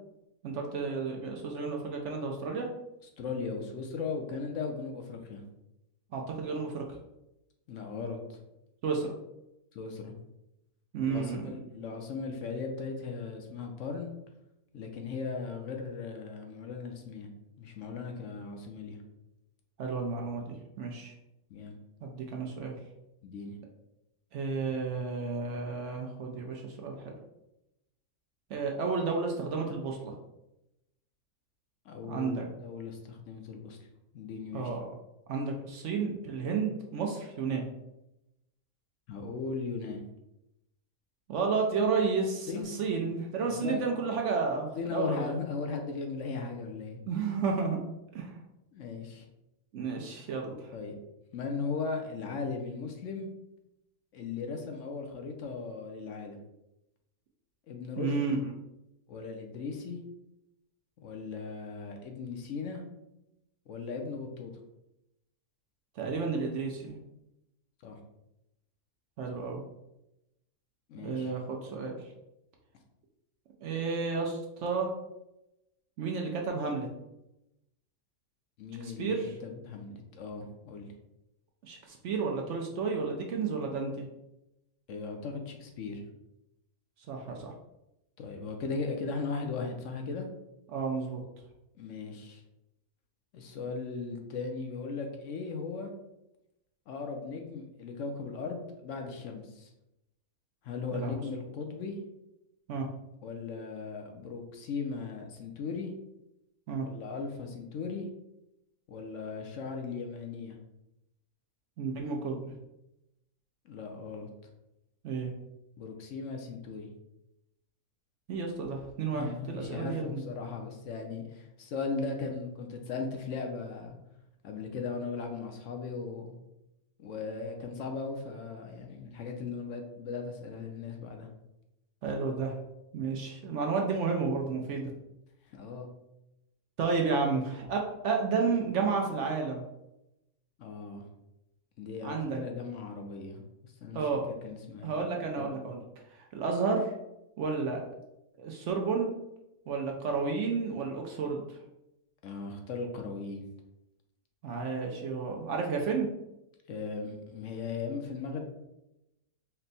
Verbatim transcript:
انتاركتيكا، سويسرا، جنوب افريقيا، كندا، استراليا. استراليا وسويسرا وكندا وجنوب افريقيا. اعتقد جنوب افريقيا. لا غلط. سويسرا. سويسرا. العاصمة امم العاصمة الفعلية بتاعتها اسمها بارن، لكن هي غير آه، معلنة رسميا، مش معلنة كعاصمة ليها. حلوه المعلومه دي، ماشي. جامد. اديك انا سؤال. اديني. آه... خد يا باشا سؤال حلو. آه... اول دوله استخدمت البوصله. أول عندك دولة استخدمت البوصلة. اديني ماشي. اه عندك الصين، الهند، مصر، يونان. هقول يونان. غلط يا ريس، الصين. الصين. تقريبا الصين دي والله. بتعمل كل حاجه الصين في أول اول حد أول حد بيعمل أي حاجة ولا إيه؟ ماشي. ماشي يلا. طيب، من هو العالم المسلم اللي رسم أول خريطة للعالم؟ ابن رشد امم ولا الإدريسي ولا ابن سينا ولا ابن بطوطة؟ تقريبا الادريسي. صح. حلو قوي. ماشي. آه خد سؤال. ايه يا اسطى، مين اللي كتب هاملت؟ مين اللي شكسبير. كتب هاملت؟ اه قولي. شكسبير ولا تولستوي ولا ديكنز ولا دانتي؟ إيه، أعتقد شكسبير. صح يا صح. طيب، هو كده كده كده احنا واحد واحد صح كده؟ اه مظبوط. ماشي. السؤال التاني بيقول لك ايه هو أقرب نجم لكوكب الأرض بعد الشمس؟ هل هو العب النجم بسرعة. القطبي اه ولا بروكسيما سنتوري اه ولا ألفا سنتوري ولا شعر اليمانية؟ النجم القطبي. لا غلط. ايه بروكسيما سنتوري. ايه يا اسطى، ده اتنين واحد، ايه مش الاسئله دي يا عارفه ابني؟ بصراحة، بس يعني السؤال ده كان كنت اتسألت في لعبة قبل كده وأنا بلعب مع أصحابي و... وكان صعب أوي، ف يعني من الحاجات اللي أنا بدأت بدأت أسألها للناس بعدها. حلو ده. ماشي، المعلومات دي مهمه برضه، مفيده. اه. طيب يا عم، أق- اقدم جامعه في العالم. اه، دي على فكرة عندك جامعة عربية، بس أنا مش فاكر اه كان اسمها ايه. هقول لك انا هقول لك قول. هقول لك الازهر ولا السوربون ولا القرويين ولا اوكسفورد؟ آه، اختار القرويين. عاش. يو عارف هي فين؟ آم، هي يا إما في المغرب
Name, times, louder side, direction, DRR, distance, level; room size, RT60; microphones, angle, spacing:
voice 1, 0.4-2.7 6.1-6.8 8.8-9.1 10.9-11.5 19.8-21.1 22.0-22.7 24.3-27.1 28.5-30.1 32.1-32.5 34.5-34.8 35.3-37.6 41.3-45.3 47.1-47.8 48.1-48.4 49.7-50.5 58.0-58.5 66.0-67.0 69.2-69.6 71.0-72.0 73.6-74.9 76.0-76.9 78.8-79.3 81.6-84.1 87.1-87.5 90.7-91.2 100.9-101.1 102.7-102.9 106.7-106.9 111.8-112.5 115.0-115.3 118.3-120.2 132.0-132.5 132.9-134.9 136.8-139.6 142.0-142.4 143.9-144.2 144.8-145.8 146.3-146.9 147.4-147.8 148.4-149.1 149.7-151.4 154.4-156.1, right 4 dB, 65° right, 1 dB, 0.8 m, -31 dB
voice 2, 3.2-5.4 7.7-8.4 9.7-10.1 11.0-14.1 14.7-17.3 17.6-19.0 21.5-21.8 23.2-23.6 31.9-33.8 34.1-34.8 39.1-40.0 42.5-42.7 43.4-43.8 44.8-47.0 48.7-49.3 50.7-51.0 51.3-53.3 54.1-56.4 57.7-58.1 59.1-60.0 61.0-62.8 63.7-64.5 67.8-68.0 70.9-71.3 71.8-71.9 78.6-80.9 84.9-86.0 88.2-90.3 91.8-92.4 93.3-95.9 96.9-99.7 100.6-102.0 103.2-105.9 106.8-108.1 108.9-110.6 113.7-114.3 115.8-116.9 119.1-124.0 124.4-126.3 127.0-131.3 135.5-135.9 140.6-141.1 141.8-145.0 145.3-145.5 152.2-153.5 156.7-158.4, left 4 dB, 65° left, 4 dB, 0.9 m, -37 dB
4.3 x 2.1 x 3.9 m, 0.89 s
omnidirectional pair, 1.6 m